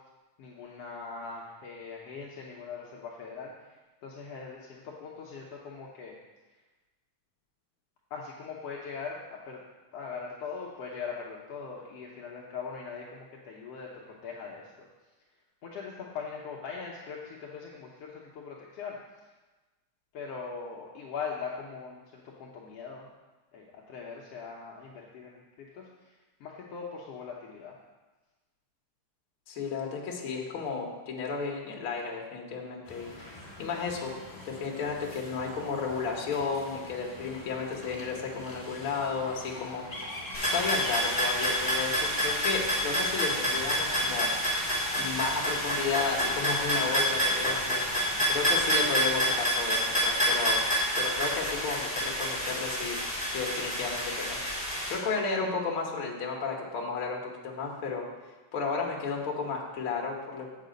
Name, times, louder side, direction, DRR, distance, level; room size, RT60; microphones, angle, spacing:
voice 1, 0.4-6.2 6.5-6.6 8.1-9.6 9.9-14.9 15.6-19.0 20.1-23.1 23.5-27.7, left 5 dB, 75° left, -3 dB, 1.5 m, -41 dB
voice 2, 29.5-34.1 34.4-39.8 40.1-44.3 44.9-50.6 51.0-53.0 53.3-54.4 54.9-58.0 58.5-60.5, left 5 dB, 55° left, -1 dB, 1.7 m, -33 dB
sound 1, 32.8-48.7, left 1 dB, 25° left, 0.9 m, -44 dB
sound 2, 40.3-54.9, equal, 5° right, 1.8 m, -28 dB
7.7 x 6.6 x 5.1 m, 1.2 s
omnidirectional pair, 3.7 m